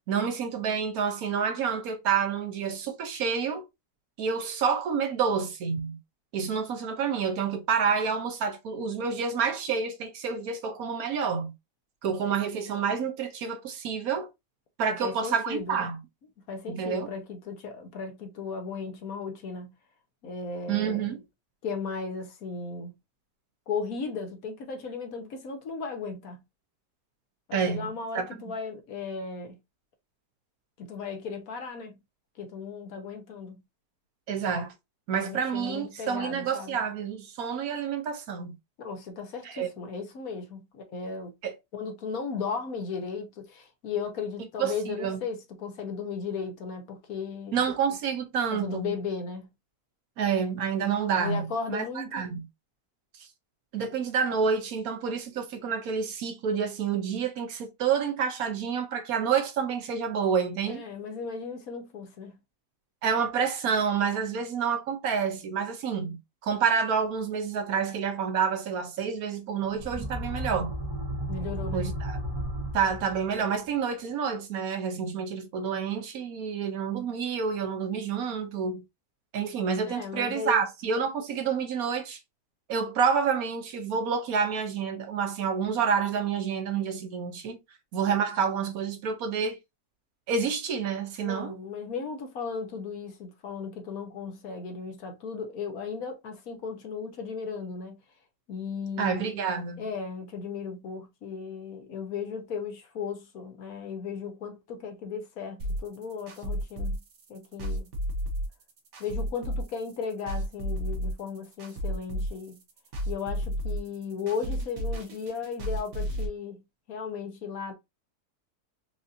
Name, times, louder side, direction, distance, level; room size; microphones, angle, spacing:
voice 1, 0.1-3.6 4.2-6.0 6.3-11.5 12.0-14.3 14.8-16.0 16.7-17.1 20.7-21.2 27.5-27.9 28.1-28.4 34.3-34.7 35.1-38.5 39.4-39.7 41.4-41.5 44.6-45.2 47.5-49.0 50.2-52.4 53.1-53.3 53.7-60.8 63.0-66.2 66.4-70.7 71.7-72.2 72.7-78.8 79.3-82.2 82.7-87.6 87.9-89.6 90.3-91.6 99.0-99.8, right 6 dB, 65° right, 1.1 m, -28 dB
voice 2, 14.8-15.8 16.5-19.7 20.2-21.2 21.6-22.9 23.7-26.4 27.5-29.5 30.8-32.0 32.4-33.6 35.2-36.8 38.8-41.3 41.7-47.6 48.5-49.5 51.2-52.2 60.7-62.4 71.3-71.9 79.8-80.6 91.2-98.0 98.5-99.3 99.8-107.0 107.3-107.9 109.0-112.6 113.1-116.6 116.9-117.7, left 5 dB, 65° left, 1.3 m, -36 dB
sound 1, 69.7-73.5, equal, 50° right, 1.5 m, -34 dB
sound 2, 105.6-116.3, equal, 90° right, 1.7 m, -32 dB
4.9 x 2.6 x 2.6 m
omnidirectional pair, 1.7 m